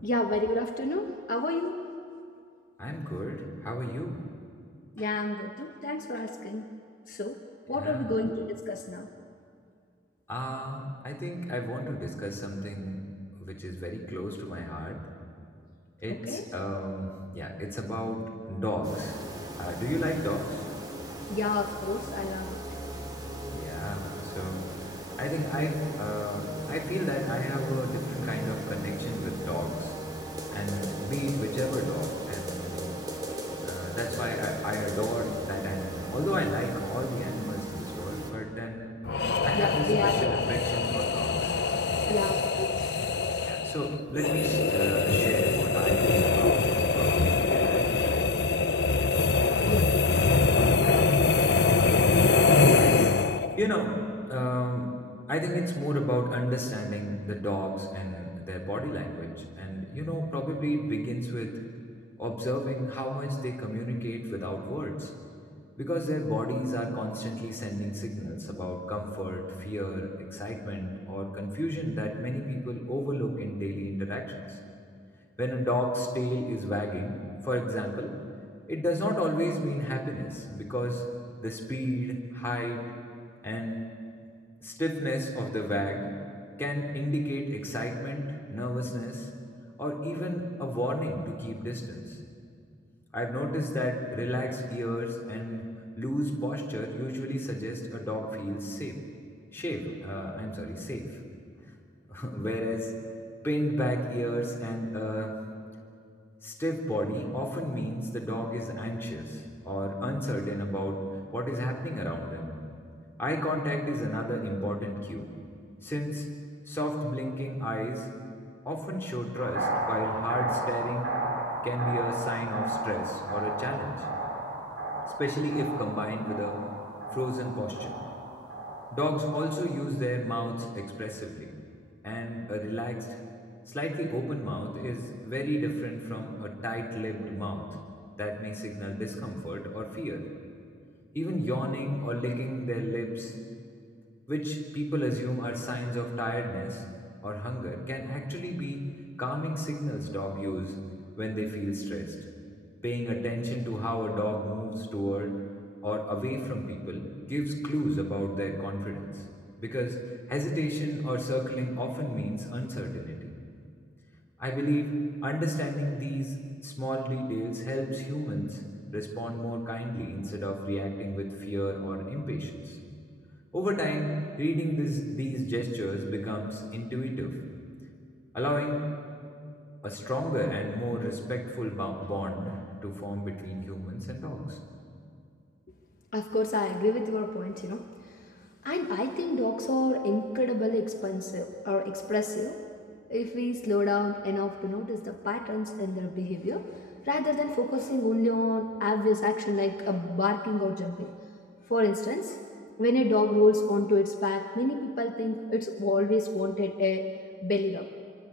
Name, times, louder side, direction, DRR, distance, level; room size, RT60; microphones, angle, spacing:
voice 1, 0.0-1.9 5.0-6.6 7.1-7.4 7.7-9.1 16.1-16.4 21.3-22.6 39.5-40.3 42.1-43.1 49.7-49.9 186.1-188.2 188.6-192.6 193.1-201.1 201.7-202.4 202.8-207.1 207.4-207.9, left 2 dB, 50° left, 3 dB, 1.2 m, -28 dB
voice 2, 2.8-4.3 5.0-5.1 7.8-8.1 10.3-13.0 13.4-15.0 16.0-19.2 19.6-20.6 23.5-24.7 25.2-30.0 30.5-32.9 33.3-38.9 39.4-41.5 42.0-42.4 43.4-48.2 50.9-51.1 53.6-54.0 54.3-54.9 55.3-61.6 62.2-65.1 65.8-74.6 75.4-77.2 77.4-78.1 78.7-81.0 81.4-82.8 83.4-83.8 84.6-86.1 86.6-89.3 89.8-92.2 93.1-95.7 96.0-99.0 99.5-101.2 102.1-102.9 103.4-105.4 106.4-111.0 111.3-112.6 113.2-115.3 115.8-116.3 116.7-118.1 118.7-121.1 121.6-124.1 125.2-126.6 127.1-128.0 128.9-131.5 132.0-133.2 133.7-137.7 138.2-140.2 141.1-143.4 144.3-146.8 147.2-148.8 149.2-150.7 151.2-152.2 152.8-155.4 155.8-159.3 159.6-160.0 160.3-163.3 164.4-164.9 165.2-166.4 166.6-168.6 168.9-172.8 173.5-177.4 178.3-178.9 179.8-184.6, equal, 15° left, -2 dB, 3.6 m, -32 dB
sound 1, 18.8-38.3, right 1 dB, 20° right, 3.6 m, -37 dB
sound 2, 39.1-53.6, left 4 dB, 65° left, 0.7 m, -24 dB
sound 3, 119.4-129.5, right 2 dB, 90° right, 6.8 m, -33 dB
27.0 x 24.5 x 8.5 m, 2.3 s
head